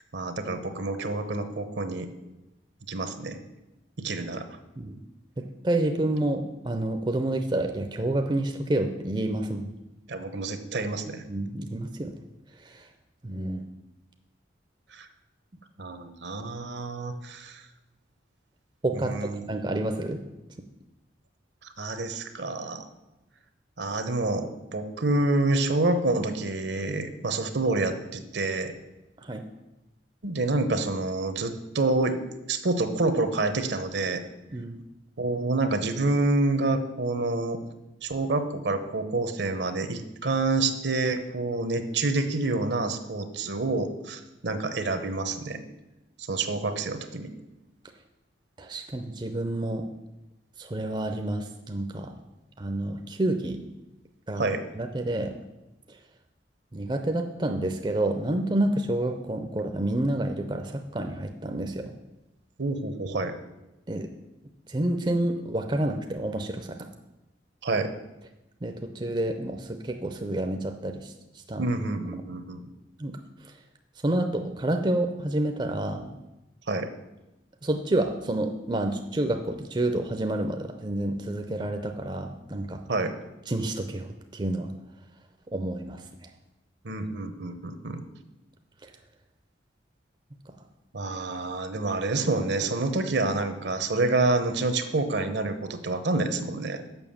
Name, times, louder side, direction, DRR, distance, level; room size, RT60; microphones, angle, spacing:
voice 1, 0.1-2.1 2.9-3.4 4.0-4.5 10.1-11.2 14.9-15.1 15.8-17.6 18.9-19.5 21.6-22.9 23.8-28.7 30.2-32.2 32.5-34.2 35.2-37.6 38.0-45.6 46.2-47.3 54.4-54.6 62.6-63.4 67.6-67.9 71.5-72.6 76.7-76.9 82.9-83.2 86.8-88.0 90.9-96.8, right 2 dB, 70° right, 9 dB, 0.8 m, -28 dB
voice 2, 5.6-9.7 11.3-12.1 13.2-13.6 18.8-19.1 19.5-20.2 29.2-29.4 34.5-34.7 48.6-49.9 50.6-52.1 52.6-53.6 54.3-54.5 54.8-55.4 56.7-61.9 63.9-64.1 64.7-66.9 68.6-71.1 71.5-71.6 73.0-73.2 74.0-76.1 77.6-82.8 83.5-84.7 85.5-86.0, right 1 dB, 25° right, 5 dB, 0.5 m, -29 dB
7.0 x 5.8 x 7.1 m, 0.99 s
head